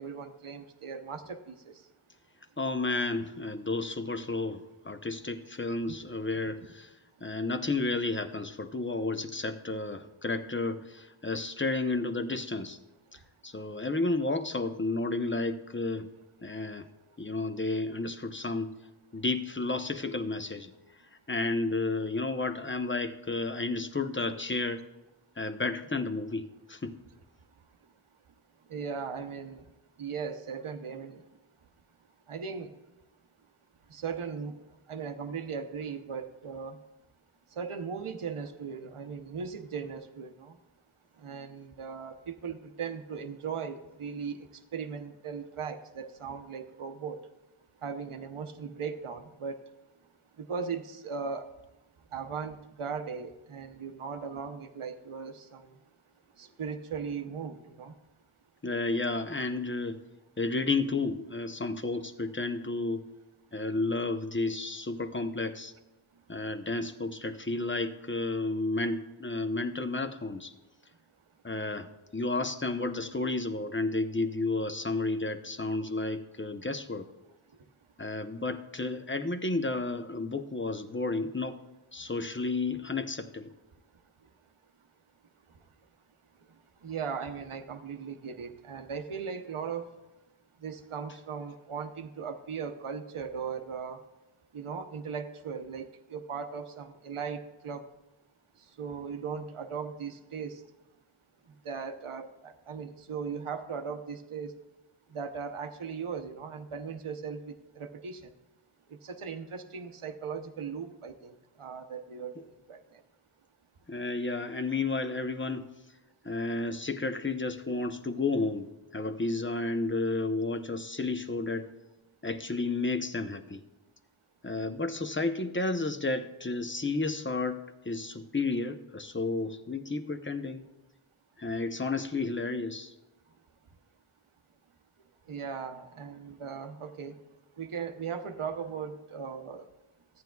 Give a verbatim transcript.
Everyone claims they are masterpieces. Oh man, uh, those super slow artistic films uh, where uh, nothing really happens for two hours except a character uh, staring into the distance. So everyone walks out nodding like uh, uh, you know they understood some deep philosophical message. And uh, you know what? I'm like uh, I understood the chair uh, better than the movie. Yeah, I mean, yes, certainly. I mean, I think certain, I mean, I completely agree, but uh, certain movie genres too, you know, I mean, music genres too, you know, and uh, people pretend to enjoy really experimental tracks that sound like robot having an emotional breakdown, but because it's uh, avant-garde and you nod along it like you're some spiritually moved, you know. Uh, yeah, and uh, reading too. Uh, some folks pretend to uh, love these super complex uh, dance books that feel like uh, men- uh, mental marathons. Uh, you ask them what the story is about, and they give you a summary that sounds like uh, guesswork. Uh, but uh, admitting the book was boring, no, socially unacceptable. Yeah, I mean, I completely get it. And I feel like a lot of this comes from wanting to appear cultured or, uh, you know, intellectual, like you're part of some elite club. So you don't adopt these tastes that are, I mean, so you have to adopt these tastes that are actually yours, you know, and convince yourself with repetition. It's such an interesting psychological loop, I think, uh, that they were doing back then. Uh, yeah, and meanwhile, everyone uh, secretly just wants to go home, have a pizza, and uh, watch a silly show that actually makes them happy. Uh, but society tells us that uh, serious art is superior, uh, so we keep pretending. Uh, it's honestly hilarious. Yeah, and uh, okay, we can we have to talk about uh,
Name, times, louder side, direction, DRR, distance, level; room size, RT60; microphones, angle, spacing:
voice 1, 0.0-1.7 6.4-6.7 28.7-29.6 30.0-31.2 32.3-32.7 33.9-34.5 34.9-36.8 37.6-40.5 41.2-47.2 47.8-49.6 50.4-51.5 52.1-55.7 56.4-57.9 86.8-89.8 90.6-94.0 94.5-97.9 98.8-100.6 101.6-104.5 105.1-107.4 107.8-108.2 109.0-112.8 135.3-137.2 137.6-139.6, right 6 dB, 85° right, 8 dB, 0.8 m, -38 dB
voice 2, 2.6-6.9 7.2-12.8 13.1-16.1 16.4-16.9 17.2-18.7 19.1-20.7 21.3-24.8 25.4-27.0 58.6-60.0 60.4-63.0 63.5-65.7 66.3-70.5 71.4-71.9 72.1-77.1 78.0-81.6 81.9-83.5 113.9-115.7 116.2-121.6 122.2-123.6 124.4-127.6 127.8-130.6 131.4-132.9, left 3 dB, 25° left, 8 dB, 0.8 m, -32 dB
14.0 x 9.4 x 2.3 m, 1.1 s
wide cardioid pair, 40°, 50 cm